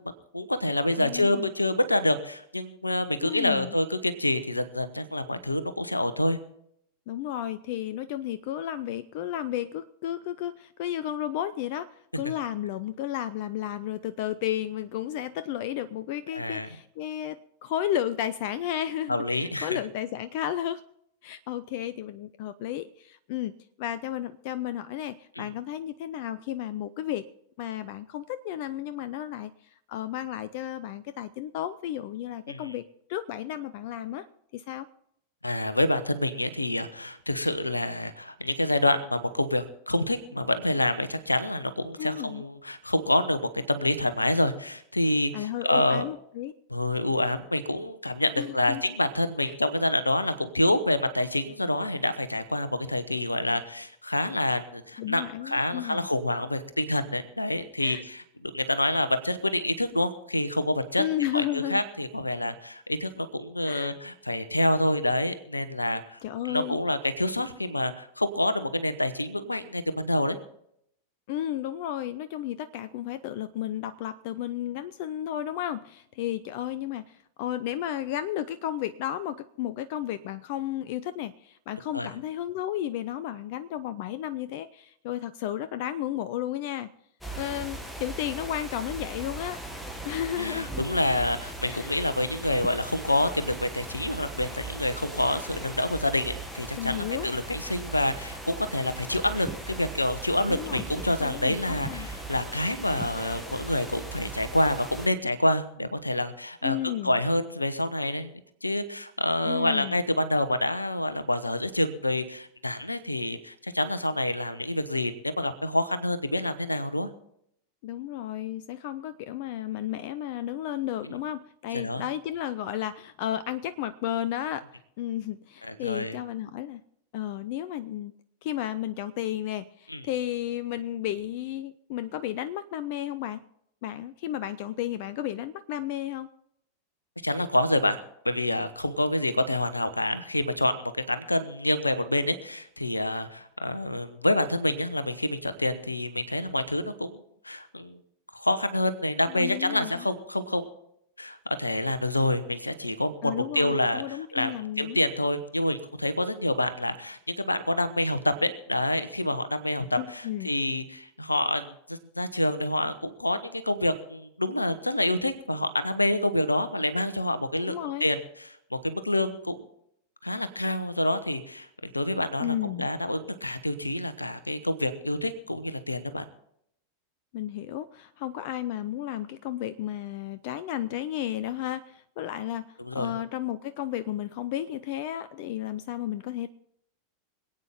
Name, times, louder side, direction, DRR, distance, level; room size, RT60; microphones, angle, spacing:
voice 1, 0.3-6.4 16.3-16.7 19.1-19.8 25.4-25.5 32.5-32.7 35.4-43.4 43.7-46.1 46.7-61.0 61.3-66.2 66.5-70.4 81.9-82.1 90.4-108.3 108.6-117.1 121.1-121.2 121.7-122.0 125.6-126.2 129.9-130.0 137.2-138.0 138.2-148.0 148.3-150.6 151.2-167.7 168.0-169.7 170.2-176.2 182.8-183.2, left 1 dB, 85° left, 13 dB, 1.0 m, -27 dB
voice 2, 1.0-1.5 3.2-3.7 7.1-20.8 21.2-27.3 27.6-29.5 29.9-34.3 34.5-34.9 42.0-42.4 45.3-46.5 48.4-48.8 55.0-56.1 57.8-58.0 61.0-61.8 63.6-64.0 66.2-66.8 71.3-86.9 87.4-89.6 90.0-90.7 91.7-91.9 96.8-97.3 100.5-100.8 101.2-101.6 101.8-102.1 106.6-107.2 109.4-110.0 117.8-124.7 125.0-126.8 127.1-128.1 128.4-133.4 133.8-136.3 149.3-150.1 153.2-155.0 160.0-160.5 167.6-168.1 172.4-172.9 177.3-186.5, left 12 dB, 50° left, 14 dB, 0.5 m, -33 dB
sound 1, 87.2-105.1, right 2 dB, 5° left, 1.6 m, -39 dB
26.0 x 8.9 x 3.6 m, 0.73 s
figure-of-eight pair, 90°, 0 cm